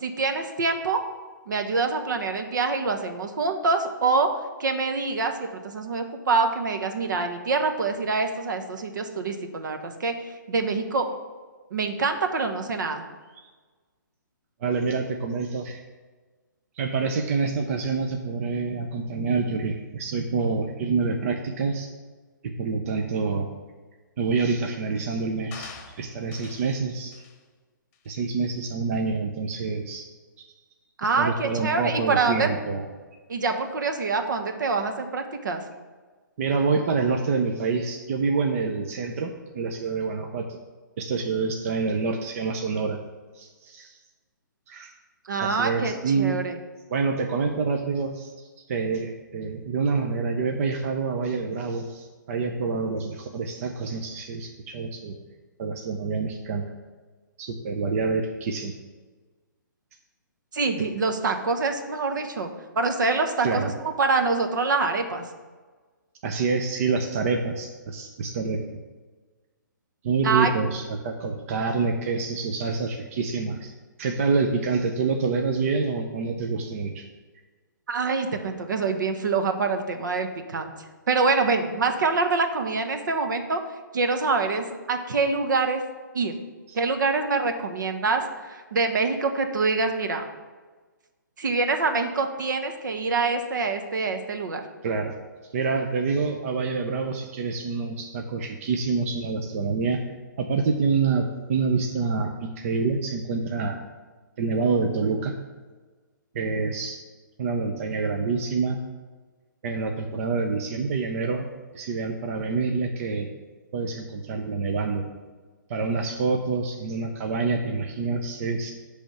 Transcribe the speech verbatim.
Si tienes tiempo, me ayudas a planear el viaje y lo hacemos juntos, o que me digas, si de pronto estás muy ocupado, que me digas, mira, de mi tierra puedes ir a estos, a estos sitios turísticos. La verdad es que de México me encanta, pero no sé nada. Vale, mira, te comento. Me parece que en esta ocasión no te podré acompañar, Yuri. Estoy por irme de prácticas y por lo tanto me voy ahorita finalizando el mes. Estaré seis meses, de seis meses a un año, entonces espero Ay, qué estar un chévere. ¿Y poco de para dónde? tiempo. Y ya por curiosidad, ¿para dónde te vas a hacer prácticas? Mira, voy para el norte de mi país. Yo vivo en el centro, en la ciudad de Guanajuato. Esta ciudad está en el norte, se llama Sonora. Así Ah, qué es. chévere. Y bueno, te comento rápido, de, de- de una manera. Yo he viajado a Valle de Bravo, ahí he probado los mejores tacos, no sé si has escuchado sobre la gastronomía mexicana, súper variada y riquísima. Sí, di- los tacos es, mejor dicho, para ustedes los tacos es Claro, como para nosotros las arepas. así es, sí, las arepas, es, es correcto. Muy Ay, ricos, acá con carne, queso, sus salsas riquísimas. ¿Qué tal el picante? ¿Tú lo toleras bien o, o no te gusta mucho? ay, te cuento que soy bien floja para el tema del picante. Pero bueno, ven, más que hablar de la comida en este momento, quiero saber es a qué lugares ir. ¿Qué lugares me recomiendas de México que tú digas, mira, si vienes a México tienes que ir a este, a este, a este lugar? Claro. Mira, te digo a Valle de Bravo si quieres unos tacos riquísimos, una gastronomía. Aparte tiene una, una vista increíble. Se encuentra el Nevado de Toluca, que es una montaña grandísima. En la temporada de diciembre y enero es ideal para venir ya que puedes encontrarlo nevando. Para unas fotos en una cabaña, te imaginas, es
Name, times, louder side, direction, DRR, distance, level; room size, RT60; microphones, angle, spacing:
voice 1, 0.0-1.0 1.5-4.3 4.6-10.1 10.5-11.1 11.7-13.0 31.0-32.5 33.3-35.6 45.2-46.6 60.5-62.5 62.8-65.3 70.2-70.5 77.9-80.7 81.1-83.6 83.9-85.8 86.1-86.3 86.7-90.3 91.4-94.6, right 4 dB, 65° right, 6 dB, 1.1 m, -25 dB
voice 2, 14.6-15.8 16.8-21.9 22.4-23.5 24.2-27.2 28.1-30.1 30.4-30.5 31.2-32.8 36.4-40.6 41.0-43.0 43.3-44.0 44.7-44.9 45.4-46.4 46.9-55.1 55.6-56.7 57.4-58.8 63.4-63.7 66.2-68.6 70.0-73.7 74.0-77.1 94.8-95.1 95.5-100.0 100.4-103.8 104.4-105.3 106.3-107.0 107.4-108.8 109.6-111.4 111.7-113.3 113.7-115.0 115.7-118.7, right 4 dB, 45° right, 3 dB, 0.7 m, -27 dB
sound 1, 25.5-26.7 27.1-27.4 27.9-28.1, left 6 dB, 35° left, 1.0 m, -44 dB
10.0 x 3.5 x 6.6 m, 1.4 s
hypercardioid pair, 145°, 11 cm